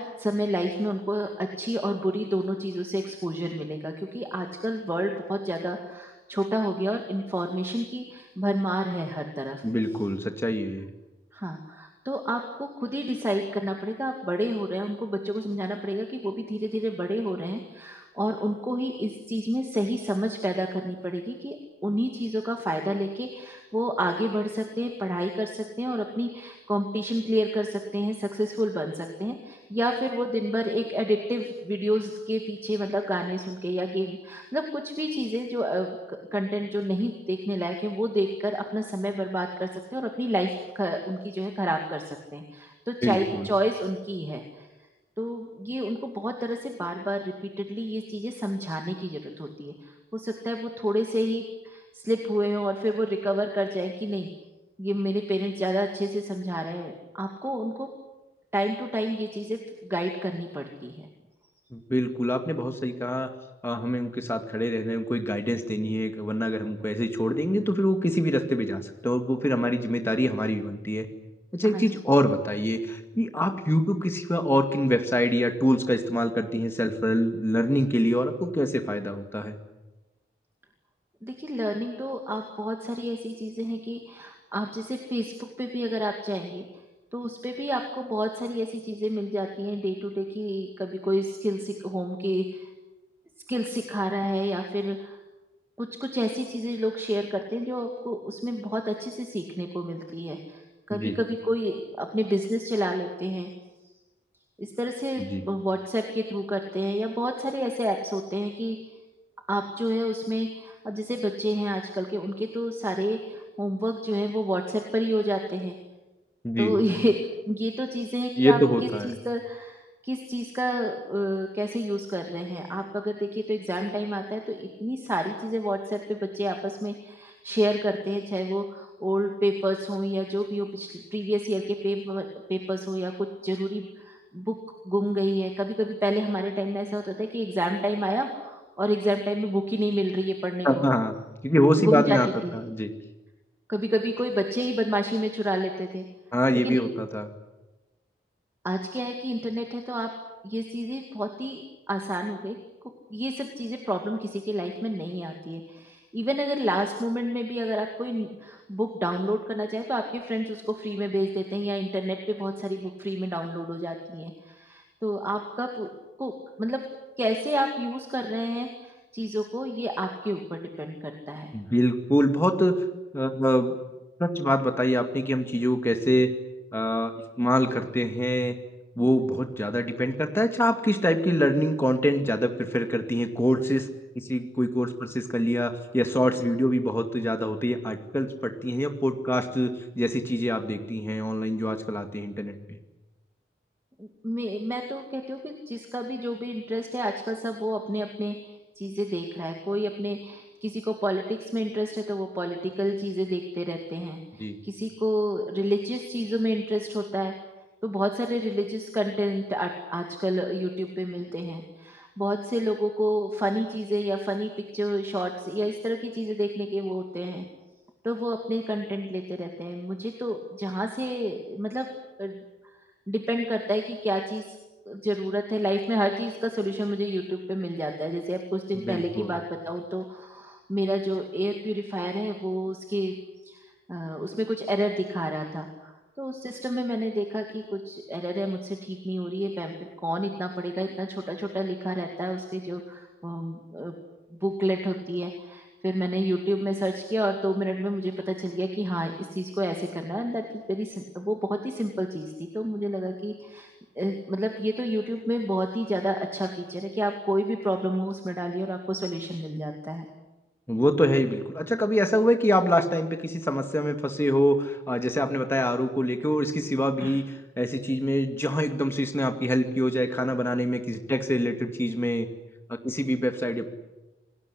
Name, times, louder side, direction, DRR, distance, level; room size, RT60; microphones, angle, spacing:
voice 1, 0.0-9.6 11.3-21.6 21.8-44.7 45.2-54.3 54.8-57.9 58.5-61.0 71.6-72.0 81.2-86.8 87.1-92.7 93.5-95.2 95.8-100.6 100.9-103.5 103.8-103.9 104.6-109.0 109.5-115.8 116.6-117.1 117.5-134.5 134.8-140.8 141.8-142.6 143.7-146.0 146.6-146.8 148.6-150.1 150.4-152.6 153.1-165.9 166.2-166.3 166.6-166.9 167.2-171.5 194.0-207.3 207.8-217.4 218.0-221.9 222.2-222.4 223.1-224.6 224.9-233.1 233.4-239.7 240.0-243.9 244.3-253.7 254.0-260.1 267.0-267.2, equal, 15° right, 3 dB, 2.2 m, -29 dB
voice 2, 9.6-10.9 43.0-43.5 61.7-63.3 63.6-71.1 71.5-79.6 100.9-101.2 105.3-105.4 116.4-116.7 118.4-119.1 140.6-141.1 141.4-142.3 142.5-142.9 146.3-147.3 171.5-172.8 173.1-173.7 174.2-176.3 176.7-177.1 177.4-178.6 179.0-183.9 184.2-192.8 204.4-204.6 228.7-229.3 260.7-267.2 267.6-272.3 272.7-273.7, equal, 15° left, 6 dB, 2.2 m, -25 dB
28.0 x 20.0 x 9.9 m, 1.1 s
head